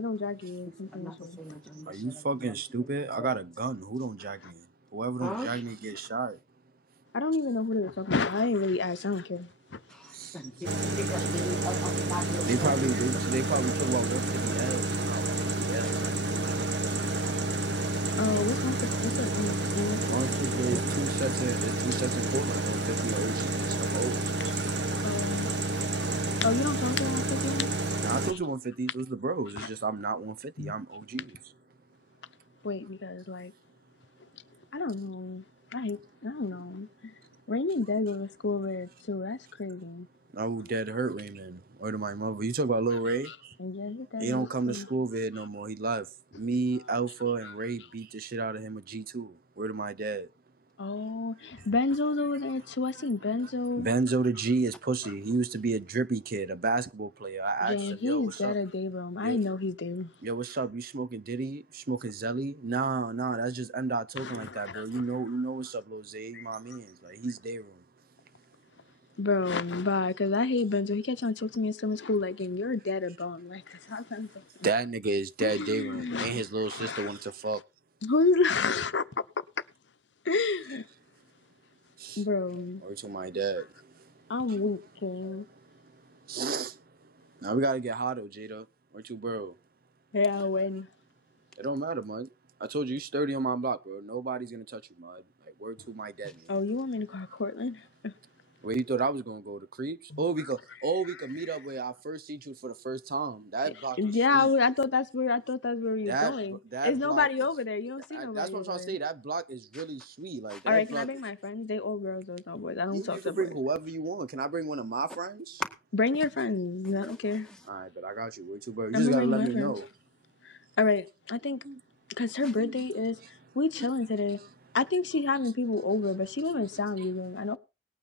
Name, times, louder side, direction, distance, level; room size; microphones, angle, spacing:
voice 1, 0.0-1.4 7.1-9.8 18.2-20.6 25.0-25.5 26.4-27.7 29.6-29.7 30.6-30.7 32.6-33.5 34.7-35.4 35.7-37.1 37.5-40.1 43.6-44.9 50.8-53.9 57.6-60.1 64.2-64.8 66.3-66.5 69.2-74.7 75.4-77.1 78.0-79.0 80.2-80.8 82.2-82.8 84.3-85.4 90.1-90.9 96.5-98.1 100.1-100.2 104.0-109.0 110.7-113.5 115.9-117.5 118.9-119.7 120.4-121.6 122.2-123.2 123.5-124.4 124.7-127.6, left 3 dB, 80° left, 0.9 m, -30 dB
voice 2, 0.9-2.5 3.2-3.3 5.2-5.6 9.9-12.8 20.7-20.9 96.2-96.4 110.5-110.6 117.0-117.2 122.4-122.5, equal, 5° left, 1.9 m, -39 dB
voice 3, 1.9-4.4 4.9-6.4 10.2-10.3 12.5-16.7 20.1-24.2 28.0-31.3 40.4-43.3 44.2-46.0 46.4-49.3 49.6-50.3 52.2-52.3 53.0-53.1 53.8-57.8 58.0-58.5 59.2-59.4 60.2-61.6 61.9-67.6 74.6-77.6 82.0-82.2 82.8-83.6 85.3-85.4 86.3-86.7 87.4-88.6 88.9-89.5 91.6-92.3 92.6-95.2 95.6-96.3 98.6-104.0 104.3-104.5 106.1-106.3 106.7-107.3 108.1-111.1 112.9-115.5 117.7-119.9 121.7-121.8 122.6-122.8 123.8-123.9, right 3 dB, 55° right, 0.7 m, -32 dB
sound 1, 10.6-28.3, right 2 dB, 70° right, 2.1 m, -30 dB
19.0 x 9.0 x 4.2 m
head